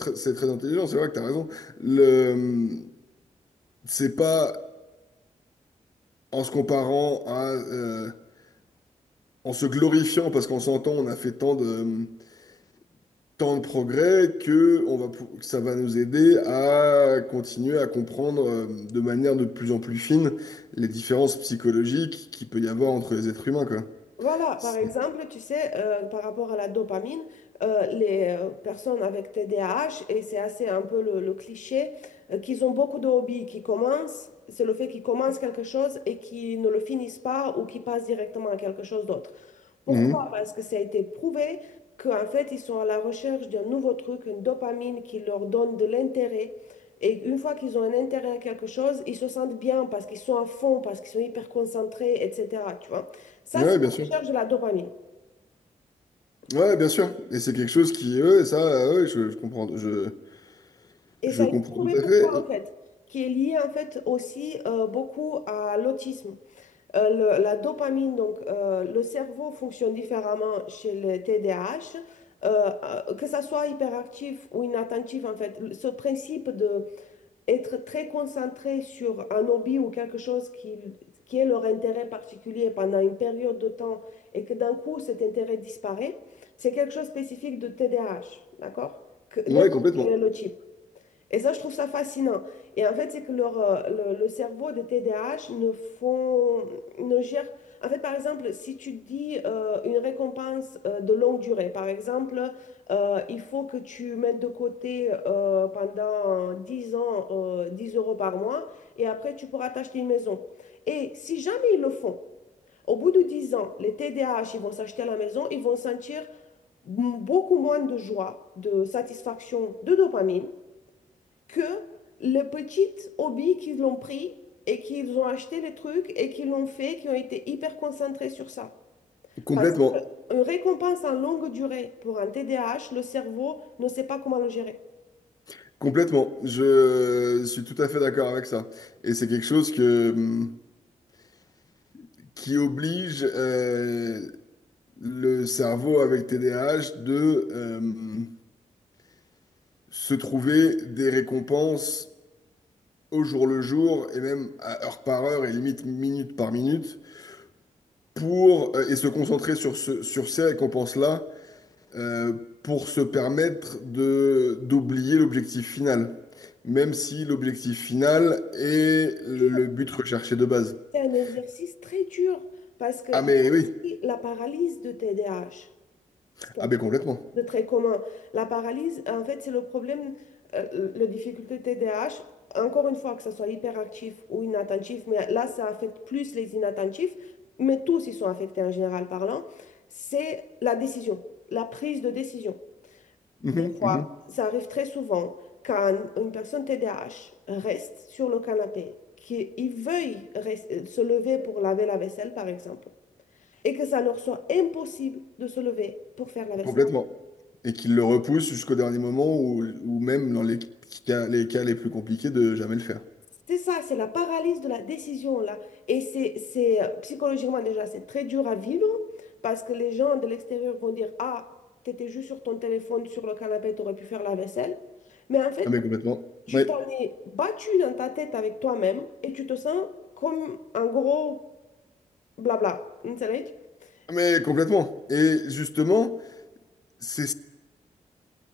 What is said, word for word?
tr- c'est très intelligent, c'est vrai que tu as raison. Le, c'est pas en se comparant à, euh, en se glorifiant parce qu'en cent ans on a fait tant de, tant de progrès que, on va, pou- que ça va nous aider à continuer à comprendre euh, de manière de plus en plus fine les différences psychologiques qu'il peut y avoir entre les êtres humains, quoi. Voilà, par exemple, tu sais, euh, par rapport à la dopamine, euh, les euh, personnes avec T D A H, et c'est assez un peu le, le cliché, euh, qu'ils ont beaucoup de hobbies qui commencent, c'est le fait qu'ils commencent quelque chose et qu'ils ne le finissent pas ou qu'ils passent directement à quelque chose d'autre. Pourquoi? Mhm. Parce que ça a été prouvé qu'en fait, ils sont à la recherche d'un nouveau truc, une dopamine qui leur donne de l'intérêt. Et une fois qu'ils ont un intérêt à quelque chose, ils se sentent bien parce qu'ils sont à fond, parce qu'ils sont hyper concentrés, et cetera. Tu vois? Ça, c'est Ouais, bien la sûr. recherche de la dopamine. Ouais, bien sûr. Et c'est quelque chose qui, ouais, ça, ouais, je, je comprends, je, Et je ça a été comprends tout prouvé à pourquoi, en fait. fait, qui est lié en fait aussi euh, beaucoup à l'autisme. Euh, le- la dopamine, donc euh, le cerveau fonctionne différemment chez le T D A H, euh, euh, que ça soit hyperactif ou inattentif, en fait. Ce principe de être très concentré sur un hobby ou quelque chose qui, qui est leur intérêt particulier pendant une période de temps et que d'un coup cet intérêt disparaît, c'est quelque chose spécifique de T D A H, d'accord? Que- Ouais, N'importe quel est complètement. le type. Et ça, je trouve ça fascinant. Et en fait, c'est que leur, euh, le, le cerveau de T D A H ne font, ne gère. En fait, par exemple, si tu dis euh, une récompense euh, de longue durée, par exemple, euh, il faut que tu mettes de côté euh, pendant dix ans euh, dix euros par mois et après tu pourras t'acheter une maison. Et si jamais ils le font, au bout de dix ans, les T D A H, ils vont s'acheter la maison, ils vont sentir beaucoup moins de joie, de satisfaction, de dopamine que les petites hobbies qu'ils l'ont pris et qu'ils ont acheté les trucs et qu'ils l'ont fait, qui ont été hyper concentrés sur ça. Parce Complètement. qu'une récompense en longue durée pour un T D A H, le cerveau ne sait pas comment le gérer. Complètement. Je suis tout à fait d'accord avec ça. Et c'est quelque chose que, hum, qui oblige euh, le cerveau avec T D A H de euh, se trouver des récompenses au jour le jour et même à heure par heure et limite minute par minute pour, euh, et se concentrer sur, ce, sur ces récompenses-là euh, pour se permettre de, d'oublier l'objectif final, même si l'objectif final est le but recherché de base. C'est un exercice très dur parce qu'il Ah y a mais oui, aussi la paralysie de T D A H. C'est ah quelque mais complètement. chose de très commun. La paralysie, en fait, c'est le problème, euh, la difficulté T D A H. Encore une fois, que ce soit hyperactif ou inattentif, mais là, ça affecte plus les inattentifs, mais tous ils sont affectés en général parlant, c'est la décision, la prise de décision. Des Mhm, mhm. fois, ça arrive très souvent quand une personne T D A H reste sur le canapé, qu'il veuille res- se lever pour laver la vaisselle, par exemple, et que ça leur soit impossible de se lever pour faire la vaisselle. Complètement. Et qu'il le repousse jusqu'au dernier moment ou, ou même dans les cas, les cas les plus compliqués de jamais le faire. C'est ça, c'est la paralysie de la décision là. Et c'est, c'est euh, psychologiquement déjà, c'est très dur à vivre parce que les gens de l'extérieur vont dire, ah, t'étais juste sur ton téléphone, sur le canapé, t'aurais pu faire la vaisselle. Mais en Ah fait, mais complètement. Oui, tu t'en es battu dans ta tête avec toi-même et tu te sens comme un gros blabla. Vous savez. mais complètement. Et justement, c'est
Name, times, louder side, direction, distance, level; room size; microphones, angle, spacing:
voice 1, 0.0-2.9 3.9-4.6 6.3-8.1 9.4-12.1 13.4-23.9 39.9-40.2 53.5-54.1 56.5-60.1 61.3-61.7 61.9-62.5 89.5-90.1 129.5-130.0 135.5-140.5 141.9-142.1 142.4-144.3 145.0-148.3 149.9-152.0 153.1-157.4 158.2-161.2 161.9-166.1 166.4-170.8 173.1-173.7 176.4-177.2 193.4-194.0 206.6-207.1 207.6-210.7 210.9-213.0 225.7-226.2 226.5-226.7 234.1-236.2 237.0-237.3, left 4 dB, 30° left, 0.7 m, -24 dB
voice 2, 24.2-27.3 27.6-34.2 34.6-39.3 39.9-41.7 42.0-46.5 47.0-53.3 53.5-53.7 54.1-54.9 61.2-62.6 63.1-66.4 66.9-72.1 72.4-76.9 77.5-81.0 81.3-84.0 84.3-86.2 86.6-89.0 89.3-89.7 90.0-90.5 91.3-97.5 97.8-102.6 102.9-108.7 109.0-110.4 110.9-112.2 112.9-116.3 116.9-120.5 121.5-121.8 122.2-124.4 124.7-128.7 129.5-129.7 129.9-130.0 130.3-134.8 169.4-169.6 170.9-172.5 172.8-173.2 173.8-175.6 176.5-176.9 177.4-180.1 180.5-182.2 182.5-187.2 187.6-189.5 190.1-191.3 191.5-192.6 193.5-194.1 194.4-199.0 199.3-202.8 203.6-206.7 213.5-219.1 219.4-221.5 221.9-224.8 225.3-225.7 226.5-231.4 232.4-233.5, left 7 dB, 75° left, 0.9 m, -27 dB
21.0 x 19.0 x 8.1 m
wide cardioid pair, 140°, 13 cm